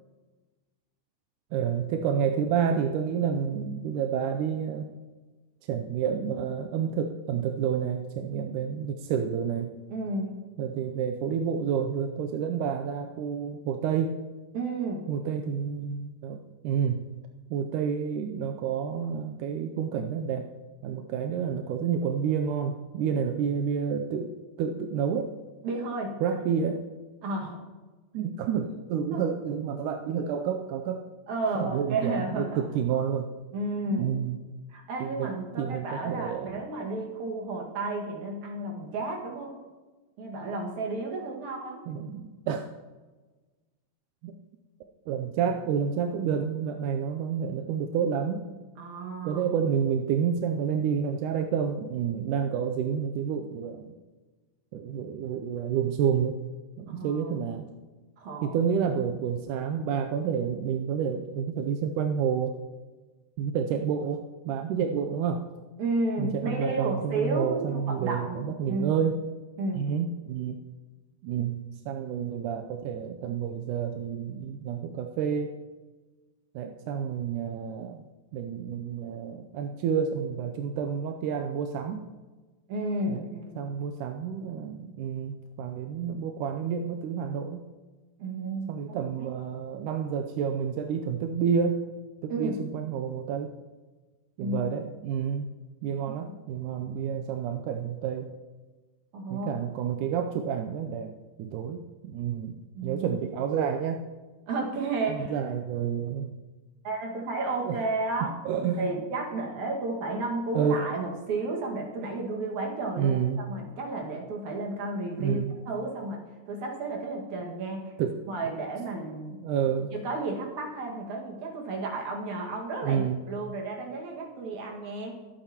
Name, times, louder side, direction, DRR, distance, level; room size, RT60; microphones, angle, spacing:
voice 1, 1.5-4.9 5.7-9.7 10.6-14.2 15.1-17.0 17.5-20.5 20.8-25.3 26.2-26.8 28.1-31.1 31.5-33.3 33.9-34.4 35.0-35.3 35.6-36.6 41.9-42.7 44.2-44.3 45.1-48.5 49.2-54.0 54.7-56.4 56.8-57.7 58.4-62.5 63.4-65.5 66.2-69.2 69.8-70.6 71.2-71.6 71.9-75.5 76.6-78.0 78.3-82.1 83.1-83.2 83.6-87.6 88.7-91.8 92.2-93.5 94.4-95.5 95.8-98.3 99.3-101.1 101.4-102.5 102.8-104.0 105.1-106.3 107.7-107.8 108.5-108.9 110.6-110.8 113.0-113.4 115.2-115.5 118.0-118.2 119.4-119.9 122.8-123.2, right 7 dB, 80° right, 5 dB, 2.1 m, -29 dB
voice 2, 9.9-10.4 14.5-15.0 25.6-26.2 27.2-27.6 29.1-29.2 31.3-32.7 33.5-34.1 34.7-39.5 40.2-41.8 48.8-49.4 56.9-57.3 58.2-58.6 65.8-69.0 69.6-69.9 82.7-83.7 88.2-88.8 89.2-89.3 92.3-92.6 94.4-94.7 96.1-96.3 99.1-99.6 102.7-103.2 104.5-105.3 106.8-108.3 108.8-116.2 116.5-117.9 118.3-119.4 119.9-125.2, right 2 dB, 65° right, 0 dB, 3.2 m, -32 dB
23.5 x 8.9 x 3.0 m, 1.3 s
omnidirectional pair, 3.8 m